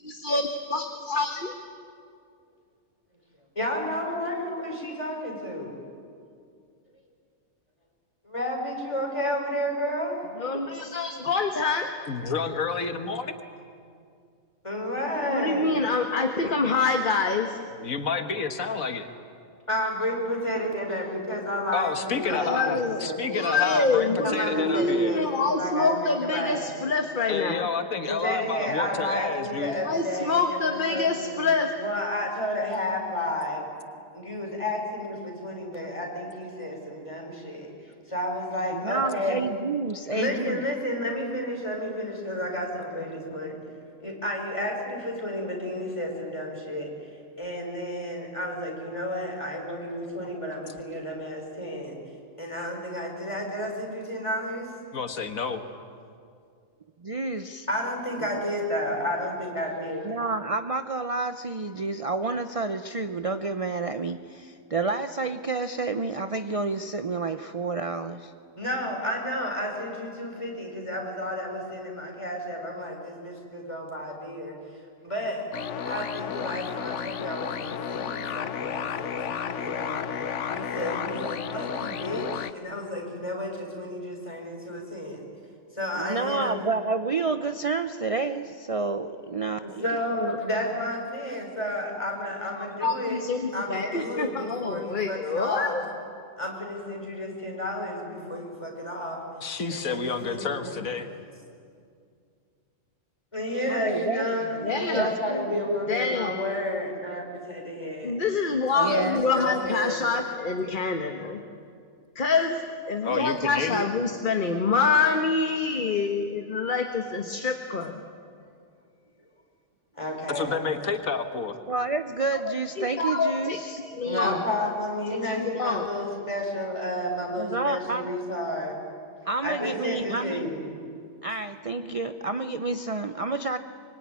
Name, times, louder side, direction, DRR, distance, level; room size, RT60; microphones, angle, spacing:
voice 1, 0.0-1.5 10.4-11.9 15.3-17.6 22.2-23.0 23.3-27.7 29.8-31.7 92.6-95.8 104.6-105.1 105.9-106.4 108.0-111.4 112.1-118.0 122.4-124.4 125.4-125.9, left 4 dB, 40° left, 5 dB, 1.4 m, -26 dB
voice 2, 3.5-5.7 8.2-10.2 14.6-15.8 19.7-23.7 24.2-26.6 28.1-31.4 31.8-33.7 34.1-37.7 38.1-39.4 40.1-43.6 44.0-46.9 47.4-52.0 52.4-54.7 57.7-60.1 68.5-74.6 75.0-75.5 75.8-80.1 80.5-85.2 85.8-86.6 89.8-93.2 93.5-95.8 96.4-99.2 99.7-100.7 103.3-108.1 108.7-110.0 119.9-120.7 124.0-128.8 129.4-130.6, left 1 dB, 20° left, 0 dB, 5.0 m, -31 dB
voice 3, 12.1-13.3 17.8-19.1 21.7-25.1 27.3-29.7 54.9-55.6 99.4-101.1 113.0-113.9 120.3-121.5, left 5 dB, 90° left, 7 dB, 1.8 m, -29 dB
voice 4, 38.7-40.6 57.0-57.7 58.2-58.3 60.0-68.3 86.0-89.6 90.1-90.4 103.7-104.3 104.5-105.6 108.8-109.2 121.7-123.8 127.4-128.1 129.3-130.5 131.2-133.6, right 3 dB, 35° right, 9 dB, 0.6 m, -29 dB
sound 1, 75.5-82.5, left 8 dB, 65° left, 1.1 m, -32 dB
24.5 x 24.0 x 9.6 m, 2.3 s
omnidirectional pair, 1.4 m